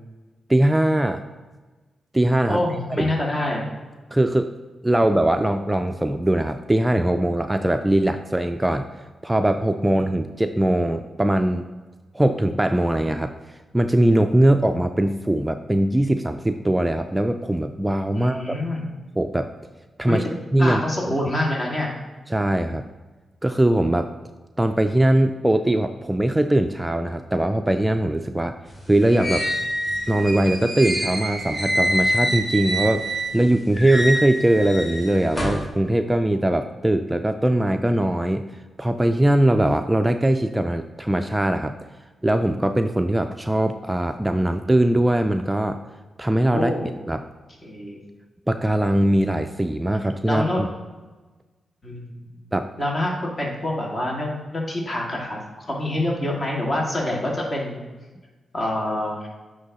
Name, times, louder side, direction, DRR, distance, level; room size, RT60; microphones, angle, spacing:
voice 1, 0.5-1.2 2.1-2.6 3.0-3.1 4.1-4.5 4.8-8.9 9.2-11.7 12.1-13.3 13.7-18.6 19.2-19.5 20.0-20.2 20.5-20.8 22.3-22.8 23.4-24.1 24.6-28.5 28.9-29.4 30.1-38.4 38.8-41.8 42.2-45.8 46.2-46.7 47.1-47.2 48.5-50.7 52.5-52.7, right 1 dB, 15° right, 7 dB, 0.4 m, -21 dB
voice 2, 2.4-3.7 18.2-18.8 20.1-21.9 46.5-46.9 47.6-48.0 50.3-50.7 51.8-52.2 52.8-57.8 58.5-59.3, left 1 dB, 40° left, -2 dB, 2.1 m, -26 dB
sound 1, 28.7-33.4 33.7-35.7, equal, 20° left, 2.2 m, -26 dB
9.4 x 3.2 x 4.0 m, 1.3 s
cardioid pair, 55°, 0 cm